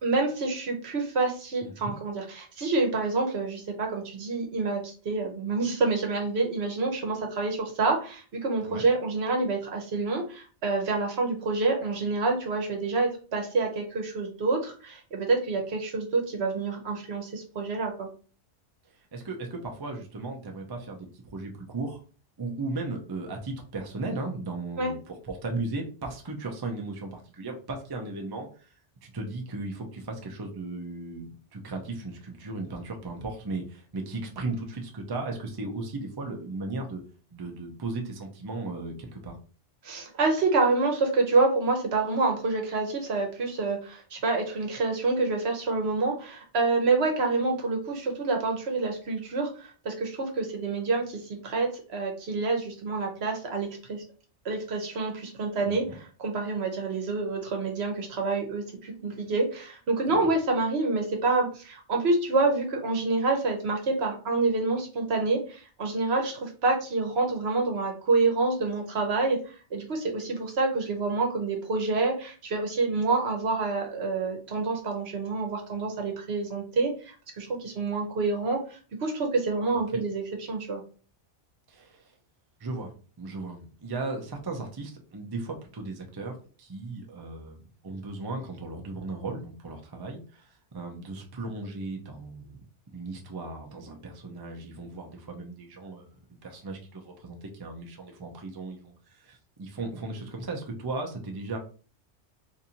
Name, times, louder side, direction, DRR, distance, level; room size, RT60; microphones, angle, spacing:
voice 1, 0.0-18.1 24.8-24.9 39.8-54.0 54.4-69.4 69.7-80.2 80.5-80.8, right 3 dB, 65° right, 3 dB, 1.1 m, -27 dB
voice 2, 1.6-1.9 8.6-8.9 19.1-22.0 22.4-28.7 29.0-37.0 37.3-39.4 55.6-56.0 60.1-60.3 79.9-80.0 81.7-82.1 82.6-82.9 83.2-92.6 92.9-96.2 96.4-101.6, right 3 dB, 25° right, 2 dB, 0.5 m, -36 dB
4.0 x 2.7 x 2.8 m, 0.38 s
omnidirectional pair, 1.2 m